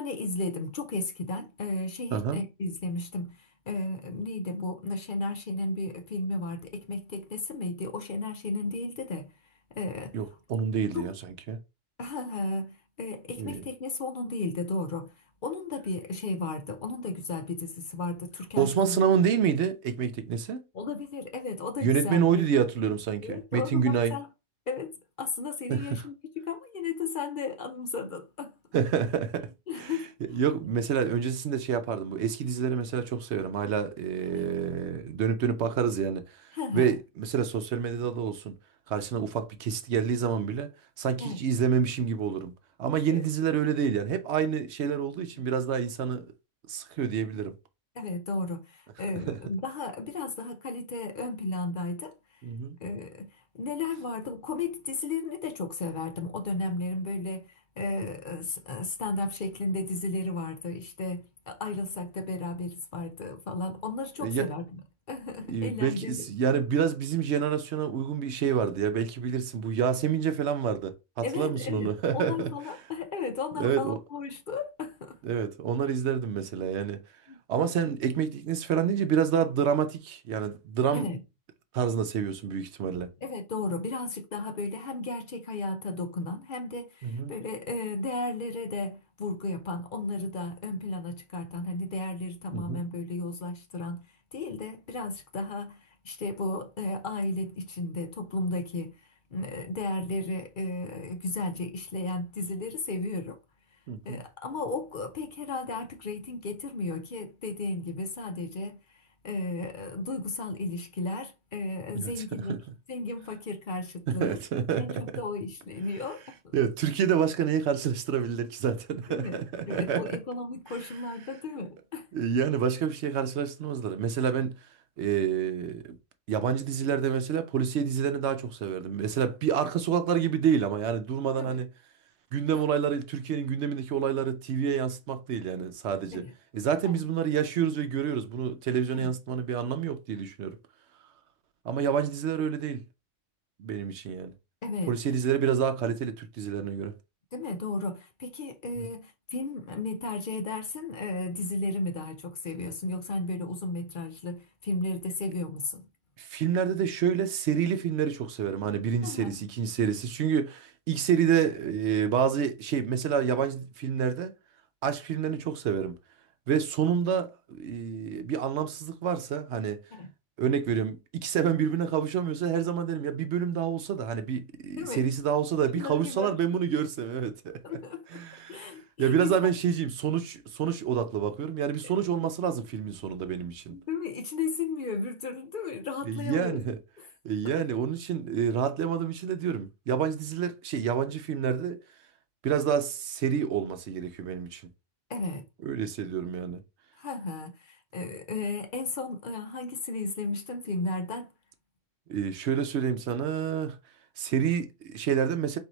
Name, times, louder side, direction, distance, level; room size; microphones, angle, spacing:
voice 1, 0.0-9.3 9.7-10.2 10.9-11.1 12.0-15.1 15.4-19.0 20.7-22.4 23.2-24.3 24.7-28.5 29.7-30.1 34.3-34.5 36.5-36.9 41.2-41.4 43.1-43.3 48.0-52.2 52.8-64.8 65.1-66.3 71.2-75.2 77.3-77.4 80.9-81.2 82.9-94.1 94.3-95.8 96.0-99.0 99.3-103.4 104.0-112.6 112.9-114.4 114.8-116.6 119.1-122.0 131.4-131.6 132.5-132.6 136.1-136.3 136.8-137.0 138.9-139.1 144.6-145.0 147.3-155.9 159.0-159.4 169.9-170.1 174.8-175.0 175.7-176.6 177.6-178.2 178.5-179.5 181.8-182.1 183.7-186.6 187.0-187.1 187.4-187.5 195.1-195.4 197.0-201.3, left 3 dB, 50° left, 0.7 m, -34 dB
voice 2, 2.1-2.4 10.1-11.1 11.5-11.6 13.4-13.6 18.6-20.6 21.8-24.2 25.7-26.0 28.7-29.5 29.8-29.9 30.3-36.5 36.7-38.5 38.9-40.7 41.0-42.5 42.8-46.3 46.7-47.5 49.3-49.4 52.4-52.8 64.2-64.5 65.5-72.5 73.6-74.0 75.2-77.0 77.5-81.1 81.7-83.1 87.0-87.3 92.5-92.8 103.9-104.2 111.9-112.1 112.5-112.6 114.1-115.2 116.5-120.2 122.1-124.6 125.0-126.0 126.3-131.7 132.3-136.3 136.5-140.6 141.6-142.8 143.6-144.3 144.9-146.9 156.2-164.3 164.8-166.0 166.5-169.8 170.4-177.6 178.1-178.7 179.0-183.8 186.0-186.8 187.2-191.8 192.4-194.6 195.6-196.6 202.1-203.8 204.2-205.6, right 8 dB, 70° right, 0.8 m, -28 dB
4.5 x 2.7 x 3.9 m
omnidirectional pair, 1.3 m